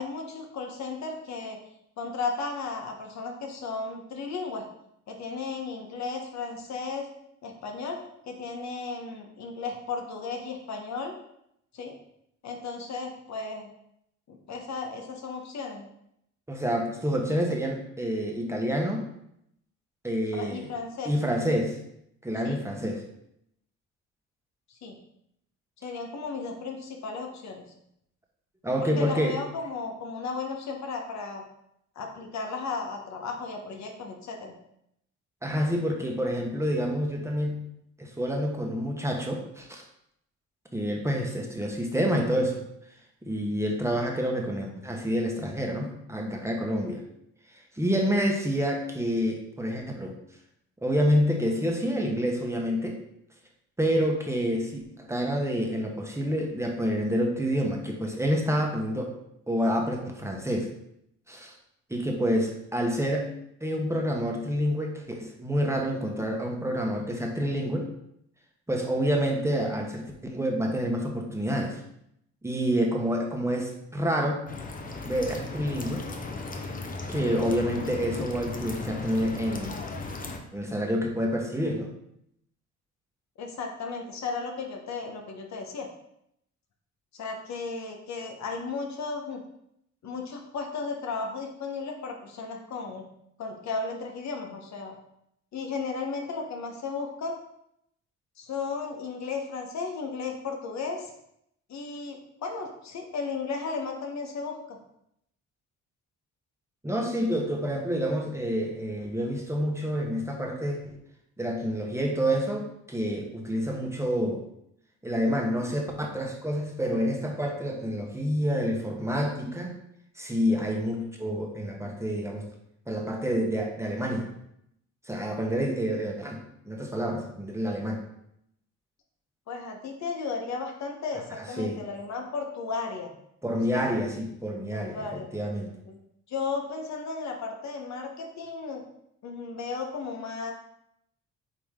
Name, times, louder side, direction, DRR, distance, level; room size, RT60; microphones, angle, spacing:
voice 1, 0.0-1.6 2.0-4.6 5.1-7.1 7.4-8.0 8.3-11.1 11.7-11.9 12.4-13.7 14.3-15.9 20.3-21.1 22.4-22.6 24.7-25.0 25.8-27.6 28.8-31.4 31.9-34.5 83.4-85.9 87.1-89.4 90.0-93.0 93.4-94.9 95.5-97.3 98.4-101.1 101.7-104.8 129.5-133.1 133.7-133.8 134.7-135.3 135.9-136.0 136.3-138.8 139.2-140.5, left 4 dB, 65° left, 2 dB, 1.2 m, -34 dB
voice 2, 16.5-19.1 20.0-20.7 21.0-21.8 22.2-23.0 28.6-29.4 35.4-37.6 38.0-39.8 40.7-42.6 43.2-47.0 47.5-50.1 50.8-53.0 53.8-59.1 59.5-60.7 61.3-61.5 61.9-63.3 63.6-67.9 68.7-71.8 72.4-74.4 75.0-76.1 77.1-79.8 80.5-81.9 106.8-111.0 111.4-114.4 115.0-119.8 120.2-122.5 122.9-124.3 125.1-128.0 131.6-131.8 133.4-135.7, equal, 10° right, 1 dB, 1.1 m, -28 dB
sound 1, 74.5-80.4, left 3 dB, 30° left, 0.9 m, -36 dB
8.7 x 3.0 x 3.6 m, 0.76 s
cardioid pair, 90°, 30 cm